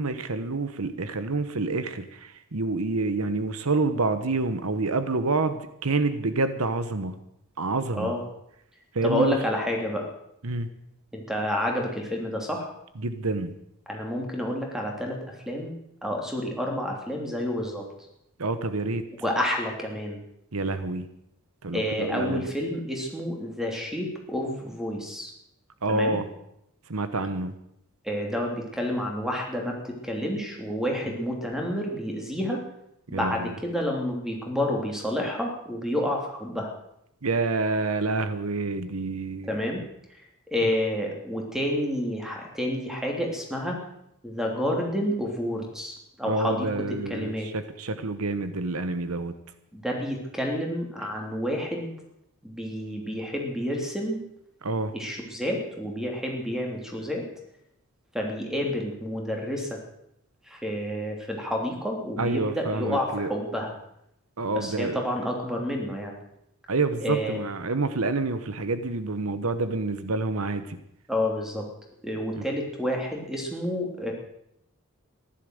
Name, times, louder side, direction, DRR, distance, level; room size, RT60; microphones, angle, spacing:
voice 1, 0.0-7.1 7.6-8.1 8.9-9.3 10.4-10.7 13.0-13.5 18.4-19.0 20.5-21.1 21.6-22.4 25.8-26.2 26.9-27.5 33.1-33.5 37.2-39.5 46.3-49.3 54.6-54.9 62.2-63.3 64.4-65.0 66.7-70.8 72.4-72.5, right 3 dB, 75° right, 11 dB, 1.1 m, -28 dB
voice 2, 7.9-8.2 9.0-10.1 11.1-12.7 13.9-15.2 15.5-15.7 16.0-17.8 19.2-20.2 21.7-25.3 25.9-26.2 28.0-32.6 33.1-36.7 39.4-39.8 40.1-40.2 40.5-43.8 44.2-47.5 49.7-51.9 52.4-54.2 54.9-57.2 58.1-59.8 60.4-63.7 64.5-66.2 67.0-67.4 71.1-71.7 72.0-74.1, left 1 dB, ahead, 1 dB, 3.1 m, -29 dB
14.5 x 11.5 x 7.8 m, 0.77 s
head